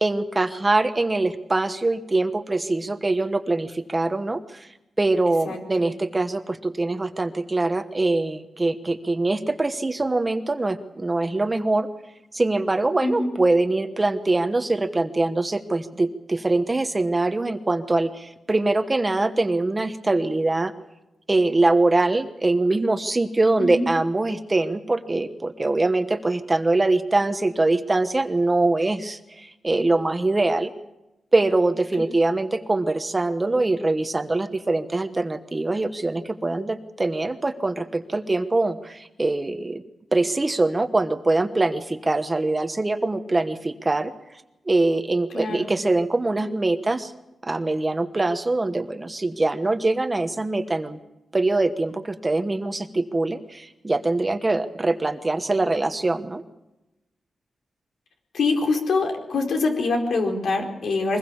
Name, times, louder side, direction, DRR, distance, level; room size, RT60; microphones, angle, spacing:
voice 1, 0.0-4.7 5.0-11.9 12.3-20.7 21.3-30.7 31.3-39.8 40.1-44.1 44.6-47.1 47.4-51.0 51.3-56.4, right 2 dB, 20° right, 9 dB, 1.1 m, -23 dB
voice 2, 5.4-5.8 13.0-13.3 23.6-23.9 45.3-45.7 58.3-61.2, left 3 dB, 80° left, 3 dB, 4.5 m, -24 dB
23.5 x 21.0 x 7.2 m, 0.96 s
wide cardioid pair, 160°, 0 cm